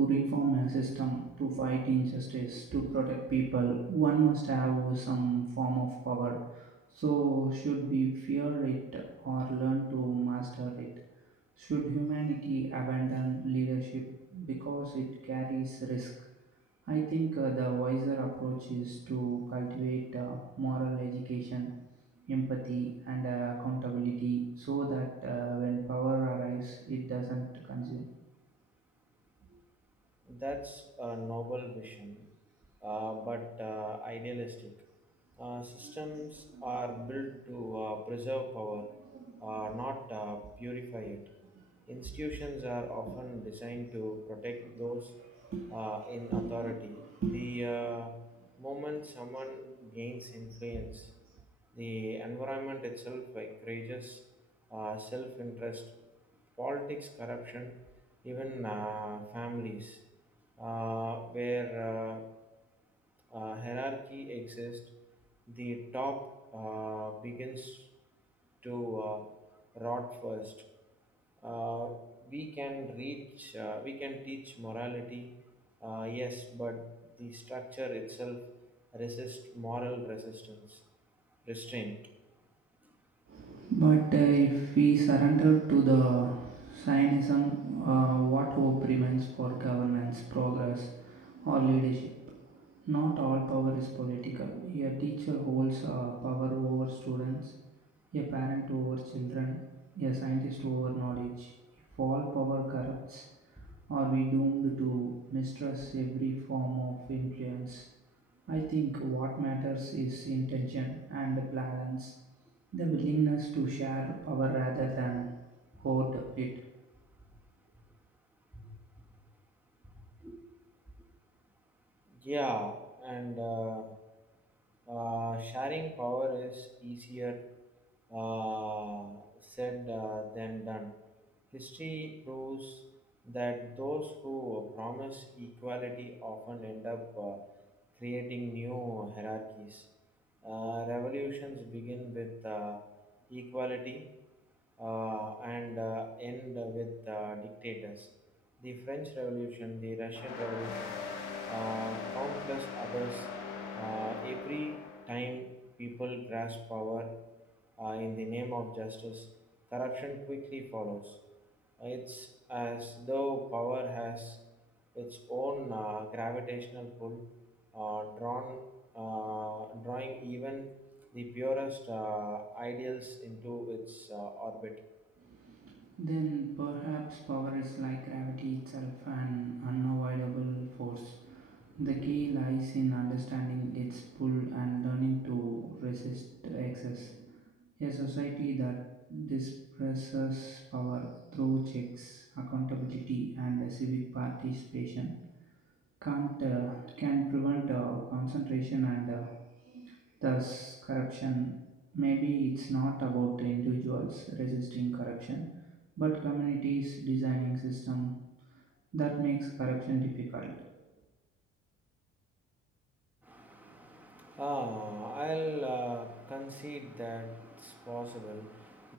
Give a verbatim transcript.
To reform a system, to fight injustice, to protect people, one must have some form of power. So, should we fear it or learn to master it? Should humanity abandon leadership because it carries risk? I think uh, the wiser approach is to cultivate uh, moral education, empathy, and uh, accountability so that uh, when power arrives, it doesn't consume. That's a noble vision, uh, but uh, idealistic. Uh, systems are built to uh, preserve power, uh, not uh, purify it. Institutions are often designed to protect those uh, in authority. The uh, moment someone gains influence, the environment itself encourages uh, self interest, politics, corruption, even uh, families uh, where uh, uh, hierarchy exists, the top uh, begins to uh, rot first. Uh, we can reach, uh, we can teach morality, uh, yes, but the structure itself resists moral resistance, restraint. But uh, if we surrender to the cynicism, uh, what hope remains for governance, progress, or leadership? Not all power is political. A teacher holds uh, power over students, a parent over children, a scientist over knowledge. If all power corrupts, are we doomed to mistrust every form of influence? I think what matters is intention and balance, the willingness to share power rather than hoard it. Yeah, and uh, uh, sharing power is easier uh, said uh, than done. History proves that those who promise equality often end up uh, creating new hierarchies. Uh, revolutions begin with uh, equality uh, and uh, end with uh, dictators. The French Revolution, the Russian Revolution, uh, countless others. Uh, every time people grasp power uh, in the name of justice, corruption quickly follows. It's as though power has its own uh, gravitational pull, uh, drawn, uh, drawing even the purest uh, ideals into its uh, orbit. Then perhaps power is like gravity itself, an unavoidable force. The key lies in understanding its pull and learning to resist excess. A society that dispresses power through checks, accountability, and civic participation can't uh, can prevent uh, concentration and uh, thus corruption. Maybe it's not about individuals resisting corruption, but communities designing system that makes corruption difficult. Ah, I'll uh, concede that's possible.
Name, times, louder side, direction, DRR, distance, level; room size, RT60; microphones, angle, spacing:
voice 1, 0.0-10.9 11.6-14.0 14.3-16.1 16.9-21.7 22.3-28.1 35.8-36.0 36.5-36.6 36.9-37.1 39.1-39.5 43.1-43.2 45.4-45.7 46.3-46.7 47.2-47.6 50.7-50.8 83.3-97.5 98.1-99.6 100.0-101.5 101.9-103.2 103.9-107.9 108.5-112.1 112.7-115.3 115.8-116.6 175.4-187.4 187.8-188.8 189.1-189.5 189.8-195.1 196.0-199.3 199.6-200.0 200.2-201.6 201.9-205.5 206.0-208.1 208.5-208.6 208.9-210.7, right 4 dB, 40° right, -2 dB, 2.4 m, -32 dB
voice 2, 30.3-32.2 32.8-34.5 35.4-38.9 39.4-41.2 41.9-45.1 45.7-48.1 48.6-49.6 49.9-51.1 51.7-54.2 54.7-55.8 56.6-57.7 58.2-60.0 60.6-62.2 63.3-64.8 65.5-66.2 66.5-67.8 68.6-69.2 69.7-70.5 71.4-71.9 72.3-75.3 75.8-76.8 77.2-78.4 78.9-80.8 81.5-82.0 120.2-120.3 122.2-123.9 124.9-127.4 128.1-130.9 131.5-132.8 133.3-137.4 138.0-139.8 140.4-142.8 143.3-144.0 144.8-148.1 148.6-150.9 151.5-153.3 153.8-154.7 155.1-155.5 155.8-157.1 157.8-159.3 159.7-161.1 161.8-164.4 164.9-167.2 167.7-168.6 168.9-170.7 171.1-174.7 181.8-182.1 213.3-218.9, right 1 dB, 5° right, 2 dB, 2.6 m, -38 dB
sound 1, 150.2-155.3, left 5 dB, 90° left, 1.8 m, -41 dB
11.5 x 8.5 x 5.6 m, 1.1 s
hypercardioid pair, 60°, 34 cm